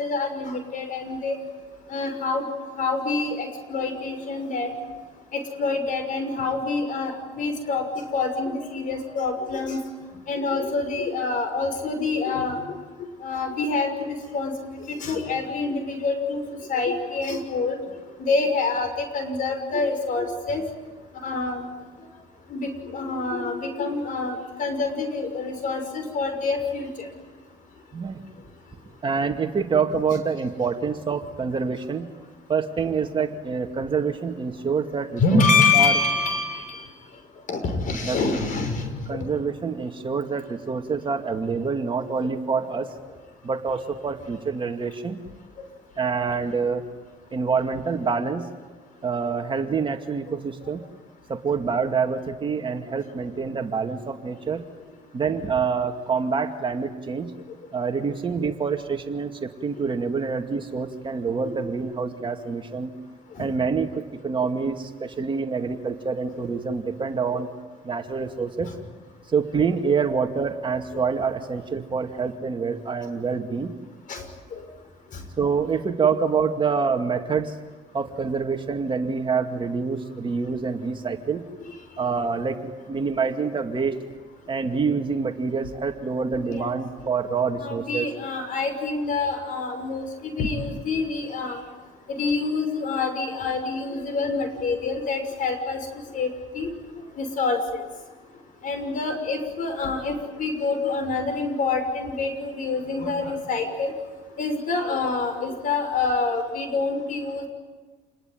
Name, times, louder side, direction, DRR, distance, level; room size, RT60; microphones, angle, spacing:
voice 1, 0.0-1.4 1.9-2.5 2.8-4.7 5.3-9.8 10.3-12.6 13.2-16.4 16.7-17.8 18.2-20.6 21.2-21.7 22.5-27.1 35.2-36.9 37.5-39.2 63.3-63.5 67.3-67.4 68.6-68.7 74.1-74.2 74.5-74.6 75.1-75.2 86.3-86.7 87.6-91.6 92.1-96.7 97.0-97.8 98.6-103.9 104.4-107.5, left 3 dB, 55° left, 7 dB, 6.4 m, -26 dB
voice 2, 29.0-32.1 32.5-35.4 35.7-36.0 38.0-38.2 39.1-42.9 43.4-45.2 46.0-46.8 47.3-48.5 49.0-50.8 51.3-54.6 55.1-57.3 57.7-62.9 63.4-67.5 67.8-68.7 69.3-73.7 75.4-77.6 77.9-81.4 82.0-82.6 82.9-84.0 84.5-88.1, right 5 dB, 30° right, 5 dB, 2.3 m, -26 dB
28.5 x 21.0 x 9.5 m, 1.3 s
cardioid pair, 95°, 16 cm